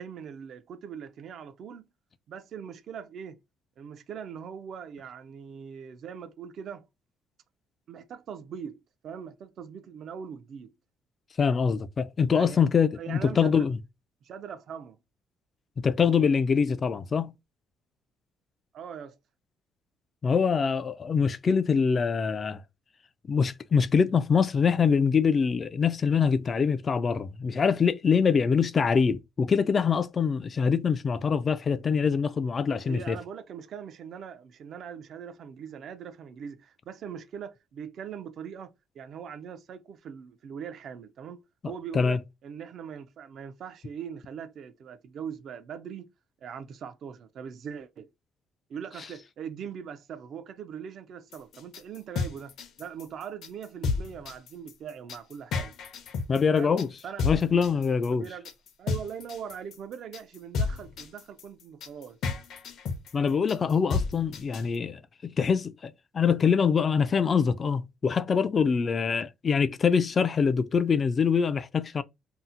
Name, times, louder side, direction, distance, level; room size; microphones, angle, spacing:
voice 1, 0.0-1.9 2.3-3.4 3.8-6.9 7.9-10.7 12.3-12.6 13.0-13.7 14.2-15.0 18.7-19.2 32.6-46.1 46.4-48.1 48.7-55.8 56.5-56.8 57.0-57.3 58.1-58.5 58.8-62.2, right 7 dB, 50° right, 0.4 m, -41 dB
voice 2, 11.4-13.8 15.8-17.3 20.2-22.6 23.3-33.2 41.9-42.2 56.3-56.9 57.2-58.2 63.1-72.0, left 6 dB, 30° left, 0.3 m, -24 dB
sound 1, 51.3-64.8, left 4 dB, 60° left, 0.6 m, -32 dB
2.7 x 2.0 x 3.7 m
cardioid pair, 140°, 0 cm